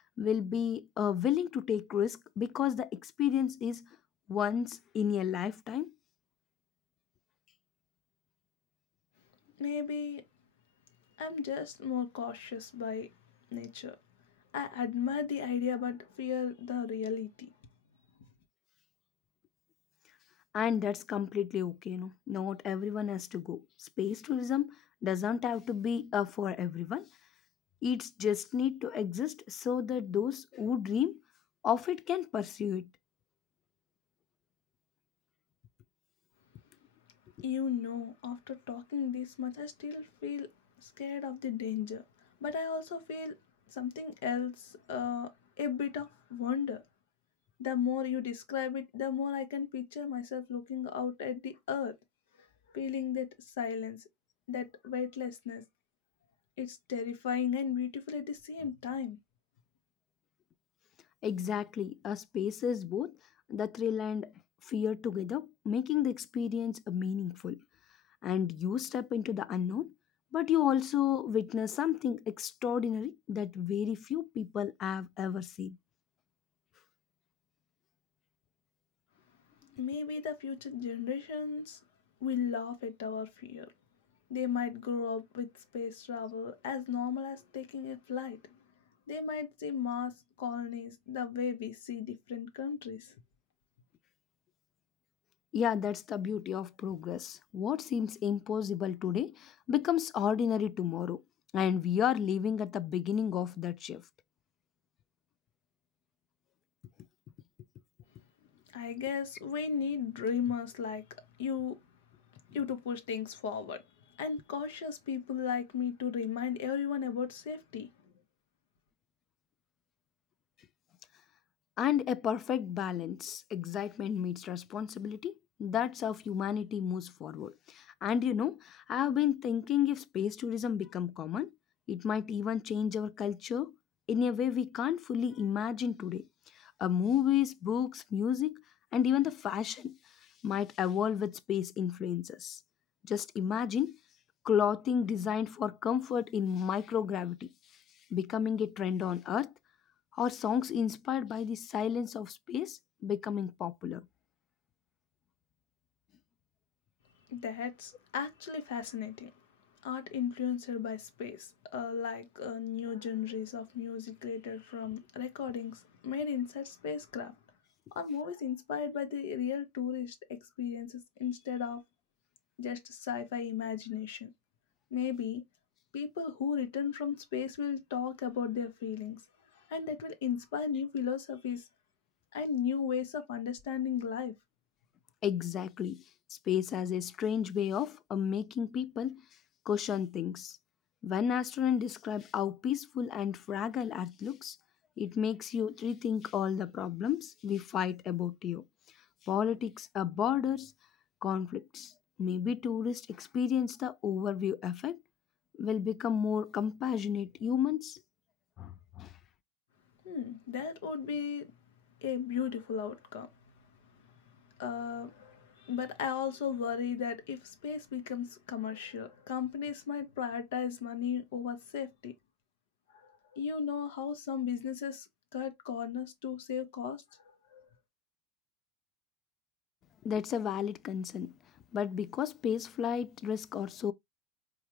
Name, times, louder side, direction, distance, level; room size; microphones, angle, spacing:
voice 1, 0.2-3.9 4.3-5.9 20.5-24.8 25.0-27.1 27.8-31.2 31.6-32.9 61.2-63.1 63.5-64.3 64.7-67.6 68.2-69.9 70.3-75.8 95.5-101.2 101.5-104.0 121.8-131.5 131.9-133.7 134.1-136.3 136.6-138.6 138.9-140.0 140.4-142.6 143.0-144.0 144.4-147.5 148.1-149.5 150.1-154.0 185.2-186.0 186.5-189.2 189.7-190.6 191.0-194.6 195.0-198.6 199.2-200.7 201.2-201.9 202.2-205.0 205.6-208.0 208.6-209.1 230.0-231.3 231.7-233.9, left 9 dB, 40° left, 0.4 m, -32 dB
voice 2, 9.6-10.2 11.2-13.1 13.5-14.0 14.5-17.5 37.4-40.5 40.8-42.0 42.4-43.3 43.7-46.8 47.6-51.9 52.7-54.0 54.5-55.6 56.6-59.2 79.8-81.8 82.2-83.7 84.3-88.5 89.1-93.1 108.7-111.1 111.4-111.8 112.5-113.8 114.2-117.9 157.3-159.3 159.8-167.3 167.9-170.2 170.4-171.8 172.6-174.3 174.9-175.4 175.9-179.2 179.5-181.7 182.3-184.3 210.0-211.5 212.0-213.3 214.6-222.1 222.9-225.1 225.3-227.0 227.5-227.7, left 7 dB, 80° left, 0.9 m, -35 dB
4.7 x 2.4 x 2.9 m
supercardioid pair, 115°, 0 cm